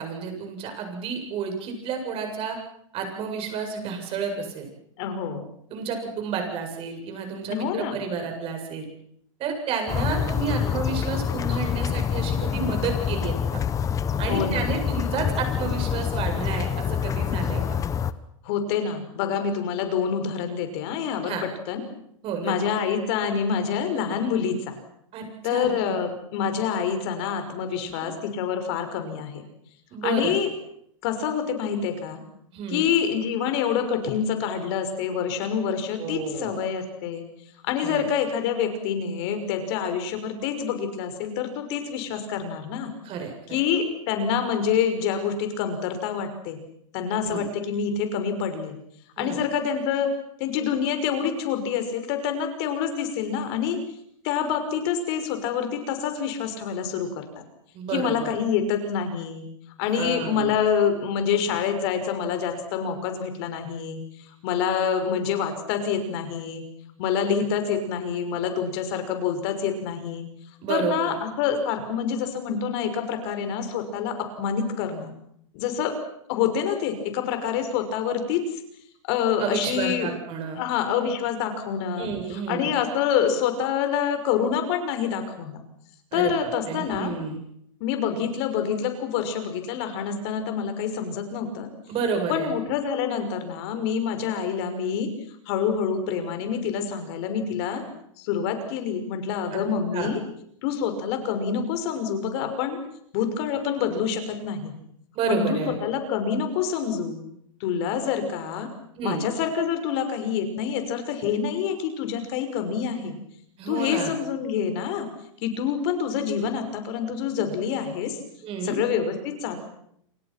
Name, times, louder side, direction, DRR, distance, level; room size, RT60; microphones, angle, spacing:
voice 1, 0.0-2.6 2.9-4.7 5.7-8.9 9.4-13.6 14.2-17.8 21.2-21.4 22.2-22.5 25.1-26.0 27.7-28.1 29.9-30.3 32.5-32.9 36.0-36.6 37.8-38.1 43.0-43.3 47.2-47.4 49.2-49.4 57.7-58.3 59.9-60.6 70.6-71.1 79.4-80.6 82.0-82.8 86.1-86.3 86.7-87.4 91.9-92.5 99.5-99.6 99.9-100.1 105.1-105.8 109.0-109.2 113.6-114.1 118.4-118.8, right 5 dB, 35° right, 4 dB, 7.9 m, -30 dB
voice 2, 5.0-5.4 7.5-7.9 14.3-14.7 18.4-21.4 21.7-21.8 22.4-24.7 25.4-29.4 30.0-30.5 31.0-32.2 32.7-37.2 37.7-42.9 43.5-46.6 46.9-48.7 49.2-50.1 50.4-53.8 54.2-57.4 57.9-59.4 59.8-64.0 64.4-66.6 67.0-70.3 70.7-75.1 75.5-75.9 76.3-78.6 79.1-80.1 80.6-85.6 86.1-87.2 87.8-91.7 92.3-95.1 95.5-97.8 98.2-100.2 100.6-102.8 103.1-104.7 105.3-107.2 107.6-108.7 109.0-113.2 113.7-115.1 115.4-118.2 118.6-119.6, left 7 dB, 50° left, 7 dB, 6.1 m, -27 dB
sound 1, 9.9-18.1, left 8 dB, 20° left, 1.2 m, -26 dB
29.0 x 25.5 x 6.1 m, 0.71 s
hypercardioid pair, 140°, 17 cm